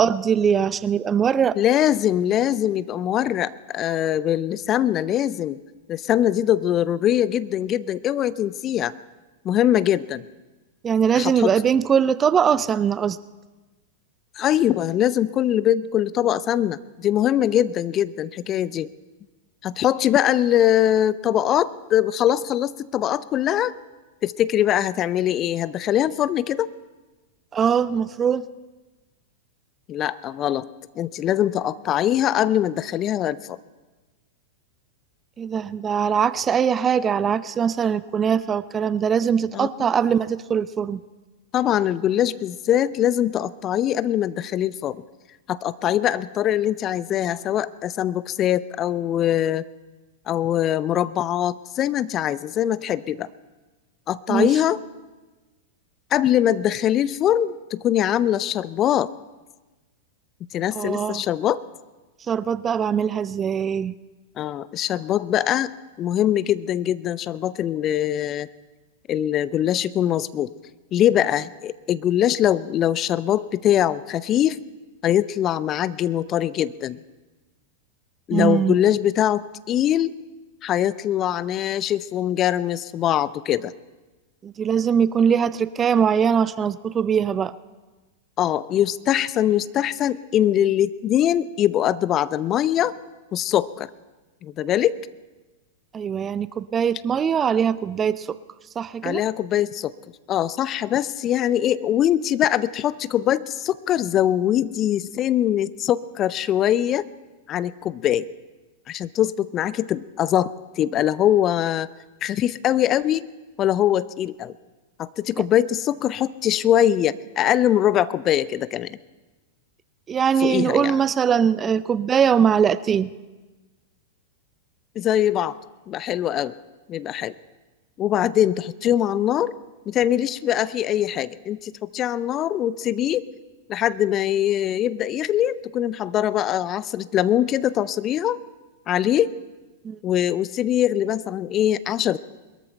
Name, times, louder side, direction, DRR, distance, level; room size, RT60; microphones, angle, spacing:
voice 1, 0.0-1.5 10.8-13.2 27.5-28.5 35.4-41.0 54.3-54.5 60.8-61.2 62.3-63.9 78.3-78.8 84.4-87.5 95.9-98.3 98.8-99.2 120.1-123.1 139.8-140.0, right 7 dB, 25° right, 17 dB, 0.4 m, -21 dB
voice 2, 1.6-5.6 5.9-8.9 9.4-10.2 11.1-11.5 14.4-18.9 19.6-23.7 24.2-26.7 29.9-30.7 31.0-33.6 39.5-39.7 41.5-45.0 45.5-49.6 50.3-53.3 54.1-54.8 56.1-59.1 60.5-61.6 64.4-65.7 66.0-68.5 69.1-70.5 70.9-74.6 75.0-77.0 78.3-80.1 80.6-83.7 88.4-92.9 93.3-93.9 94.4-95.0 99.0-99.9 100.3-107.0 107.5-108.3 108.9-111.9 112.2-113.3 113.6-114.5 115.0-119.0 120.4-120.9 125.0-125.6 125.9-126.5 126.9-127.3 128.0-129.5 129.9-133.3 133.7-138.4 138.9-139.3 140.0-142.2, left 11 dB, 30° left, 18 dB, 0.5 m, -22 dB
22.0 x 13.5 x 4.4 m, 1.2 s
figure-of-eight pair, 95°, 0 cm